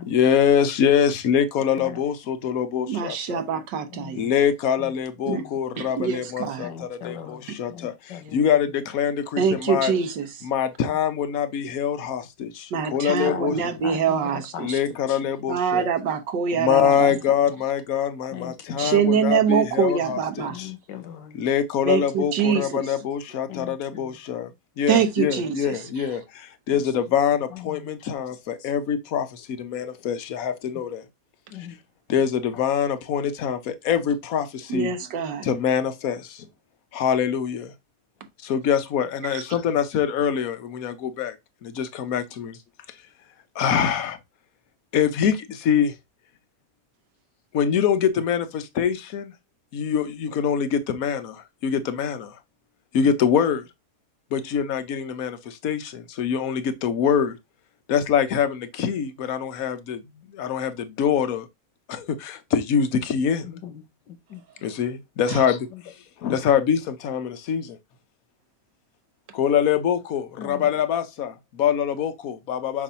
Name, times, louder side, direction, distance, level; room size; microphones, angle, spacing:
voice 1, 0.1-3.4 4.1-9.9 10.4-13.7 14.6-15.9 16.5-20.7 21.3-24.5 24.8-31.0 32.1-34.9 35.4-36.5 36.9-37.7 38.4-41.3 41.6-42.6 43.5-44.2 44.9-45.9 47.5-49.3 49.7-52.4 52.9-53.7 54.3-57.4 57.9-60.0 60.3-61.5 61.9-63.5 64.6-65.7 66.2-67.8 69.3-72.8, left 8 dB, 60° left, 1.2 m, -24 dB
voice 2, 2.9-4.3 5.3-5.4 5.8-6.7 7.5-7.6 9.4-10.3 12.7-14.8 15.5-17.1 18.8-20.6 21.8-22.8 24.9-25.8 34.7-35.5 39.3-39.4 65.3-65.4, right 7 dB, 80° right, 1.7 m, -24 dB
voice 3, 6.6-8.4 10.8-10.9 13.0-14.8 15.1-15.2 17.1-17.2 18.3-18.9 20.4-21.4 23.5-24.1 26.7-26.8 27.5-28.0 31.5-31.8 63.4-63.8 64.1-64.4 70.4-70.7, left 9 dB, 85° left, 1.7 m, -39 dB
7.2 x 2.7 x 5.6 m
omnidirectional pair, 1.9 m